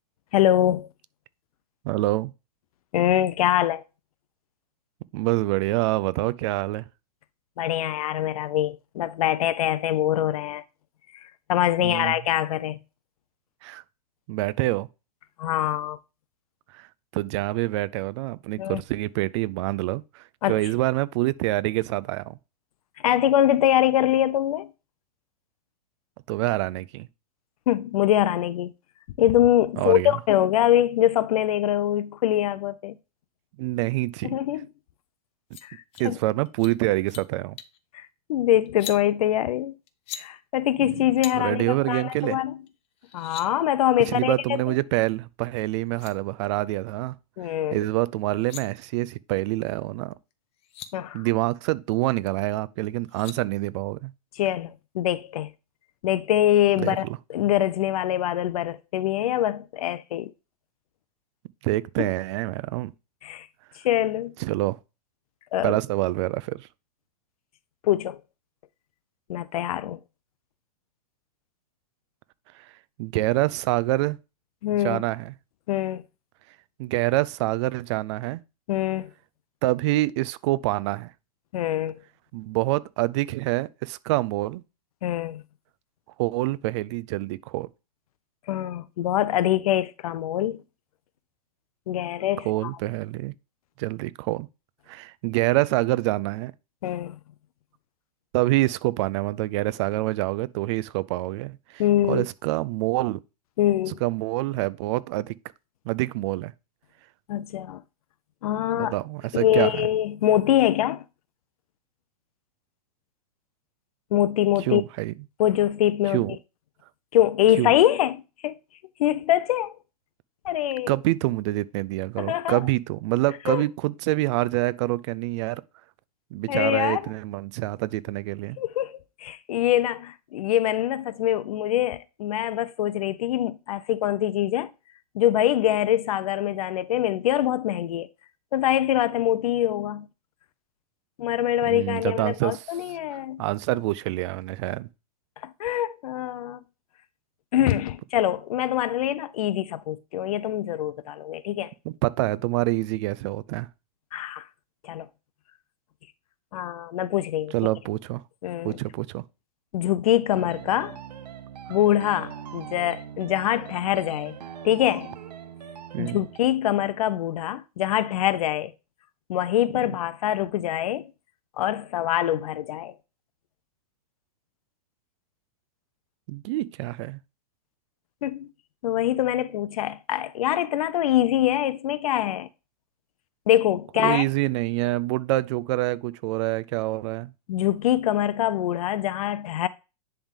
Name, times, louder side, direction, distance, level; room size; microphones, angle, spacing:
voice 1, 0.3-0.9 2.9-3.8 7.6-10.6 11.1-12.8 15.4-16.0 18.6-18.8 20.4-20.6 23.0-24.7 27.7-28.7 29.2-32.9 34.2-34.6 35.6-36.2 37.9-39.7 40.1-42.6 43.1-44.3 47.4-47.8 50.9-51.2 54.4-55.5 56.0-57.0 57.3-60.3 62.0-62.1 63.2-63.5 63.8-64.3 65.5-65.8 67.8-68.2 69.3-70.0 74.6-75.0 75.7-76.0 78.7-79.1 81.5-82.0 85.0-85.4 88.5-90.6 91.9-92.7 96.8-97.2 101.8-102.3 103.6-104.0 107.3-107.8 108.4-108.9 109.3-111.0 114.1-114.8 115.4-116.2 117.1-118.5 119.0-119.8 120.4-120.9 122.2-122.6 123.5-123.6 126.5-127.0 128.6-134.7 135.1-138.1 138.5-140.1 141.2-143.4 145.4-146.6 147.5-151.7 154.1-154.5 154.8-155.1 156.5-157.5 158.4-158.8 159.7-161.0 161.7-164.4 164.6-165.1 166.0-168.7 169.3-171.1 171.6-172.9 178.2-178.5 178.8-182.5 183.5-184.2 187.5-189.7, left 12 dB, 60° left, 0.5 m, -24 dB
voice 2, 1.8-2.3 5.1-6.8 11.8-12.2 13.6-13.8 14.3-14.9 16.7-16.9 17.1-22.4 26.3-27.1 29.8-30.1 33.6-34.4 36.0-37.6 40.8-41.0 41.3-42.4 44.1-47.1 47.7-50.2 51.1-54.1 56.8-57.2 61.6-62.9 64.4-64.8 65.6-66.7 72.5-72.7 73.0-74.2 74.8-75.3 76.8-78.4 79.6-81.1 82.3-84.6 86.2-87.7 92.4-93.3 93.8-94.5 94.9-96.5 98.3-101.8 102.1-103.2 103.9-105.4 105.9-106.5 108.8-109.9 114.6-115.1 116.1-116.4 117.6-117.7 120.9-125.6 126.3-128.6 141.7-142.6 143.4-144.9 147.6-147.8 151.8-153.7 157.5-158.2 158.6-159.2 165.9-166.2 176.3-177.2 184.0-187.3, right 18 dB, 45° right, 0.4 m, -26 dB
sound 1, 35.5-35.6 35.9-36.1 36.5-36.7 37.0-37.2 37.6-37.8 38.7-39.0 39.9-40.2 41.2-41.3 42.7-42.8 43.0-43.5 45.5-45.6 45.9-46.1 48.2-48.6 50.3-50.4 50.6-50.9 52.8-53.4, left 10 dB, 30° left, 0.8 m, -39 dB
sound 2, 160.3-166.4, right 8 dB, 80° right, 0.7 m, -41 dB
10.0 x 3.5 x 3.6 m
hypercardioid pair, 120°, 21 cm